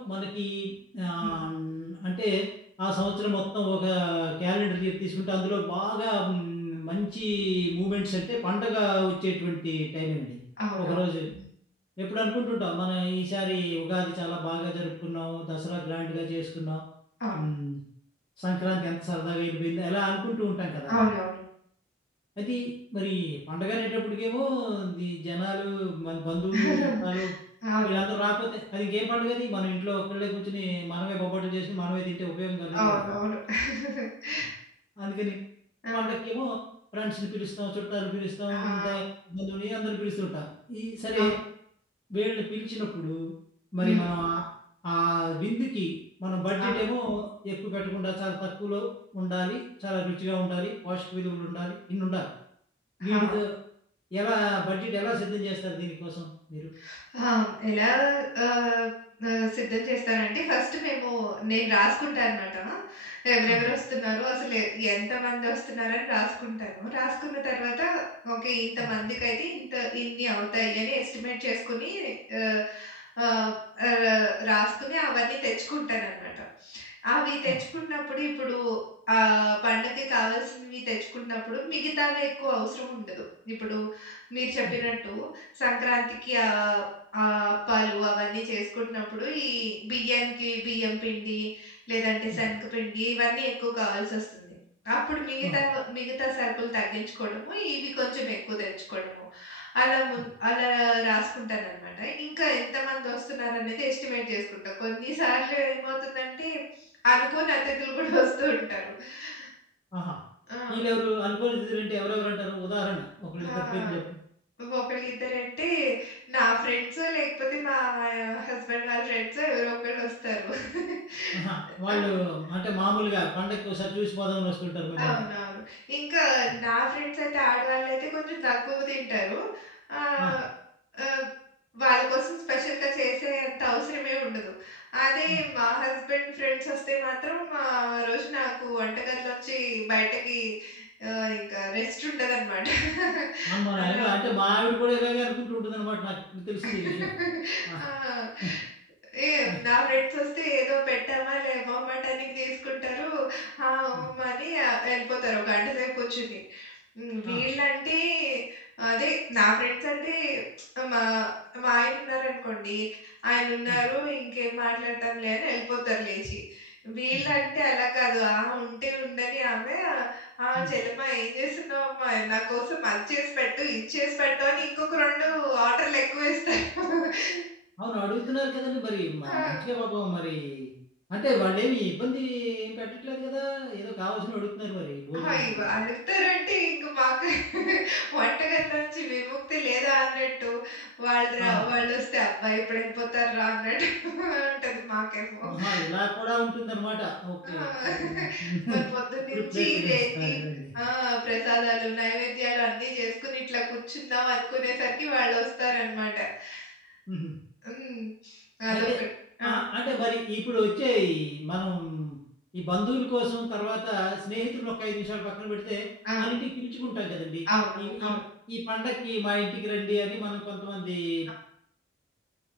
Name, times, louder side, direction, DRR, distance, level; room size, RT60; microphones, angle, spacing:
voice 1, 0.0-2.5 2.8-10.4 10.8-11.3 12.0-16.8 17.3-17.8 18.4-21.0 22.4-27.3 27.8-33.0 35.0-35.4 35.9-36.6 36.9-39.0 39.3-41.3 42.1-43.3 43.7-44.4 44.8-52.3 53.0-53.5 54.1-56.7 63.5-63.7 68.8-68.9 77.5-77.6 84.7-84.8 92.3-92.4 95.4-95.6 109.9-110.2 110.7-114.2 121.3-125.2 130.2-130.3 135.3-135.4 143.5-147.1 147.7-147.8 148.4-148.5 149.4-149.6 153.9-154.1 157.2-157.4 163.7-163.8 167.1-167.3 170.5-170.7 177.8-180.7 181.1-185.7 191.4-191.7 195.4-198.8 199.3-200.7 207.1-207.3 208.7-209.0 209.4-212.2 212.5-215.9 216.2-217.5 217.8-218.2 218.5-221.3, equal, 25° left, -6 dB, 0.5 m, -30 dB
voice 2, 10.6-11.0 11.3-11.4 17.2-17.5 20.9-21.4 26.5-27.3 27.6-28.0 32.7-34.5 35.8-36.1 38.5-39.0 41.2-41.4 43.8-44.1 46.6-46.8 53.0-53.4 56.8-58.9 59.2-76.3 76.6-78.8 79.1-86.8 87.1-94.6 94.8-106.6 107.0-109.5 110.5-110.8 113.4-113.9 114.6-121.4 121.9-122.1 125.0-130.5 131.0-131.3 131.7-144.1 146.6-146.7 147.0-148.7 149.1-160.4 160.8-177.4 179.2-179.7 185.1-195.9 197.4-200.4 200.7-206.7 207.6-208.9 209.4-209.6 216.0-216.3 217.5-218.2, equal, 55° left, -4 dB, 1.2 m, -28 dB
3.5 x 2.9 x 2.2 m, 0.65 s
head